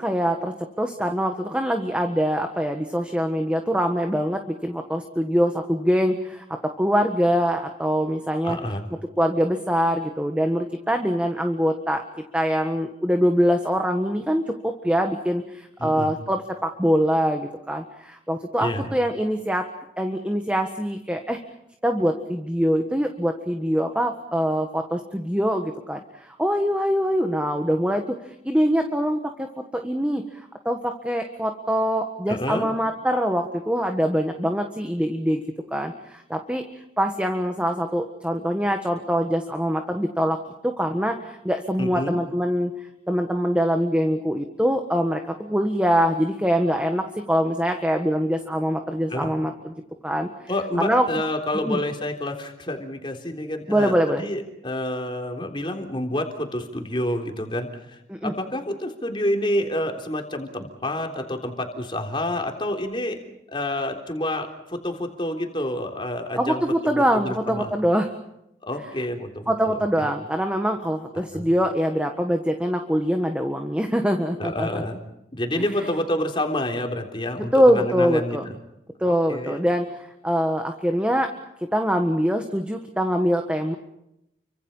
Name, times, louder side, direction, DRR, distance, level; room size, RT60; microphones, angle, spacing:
voice 1, 0.0-6.4 6.8-8.6 9.2-12.0 12.3-19.7 20.0-21.4 21.8-28.0 28.4-29.5 29.7-30.2 30.6-35.4 35.7-36.6 37.0-40.4 40.6-42.7 43.1-49.7 50.0-50.3 50.8-51.0 51.6-51.8 53.7-54.2 58.1-58.3 66.4-68.1 69.5-74.8 75.6-75.7 77.5-78.5 79.0-81.3 81.7-83.7, equal, 5° right, 4 dB, 1.6 m, -23 dB
voice 2, 8.4-8.8 15.8-16.1 18.6-18.8 32.3-32.7 41.8-42.2 49.1-49.3 50.5-63.2 63.5-66.6 66.9-67.7 68.7-69.8 71.1-71.5 74.4-75.0 75.3-78.6 79.1-79.6, left 1 dB, 30° left, 4 dB, 3.6 m, -28 dB
30.0 x 25.0 x 5.7 m, 0.83 s
head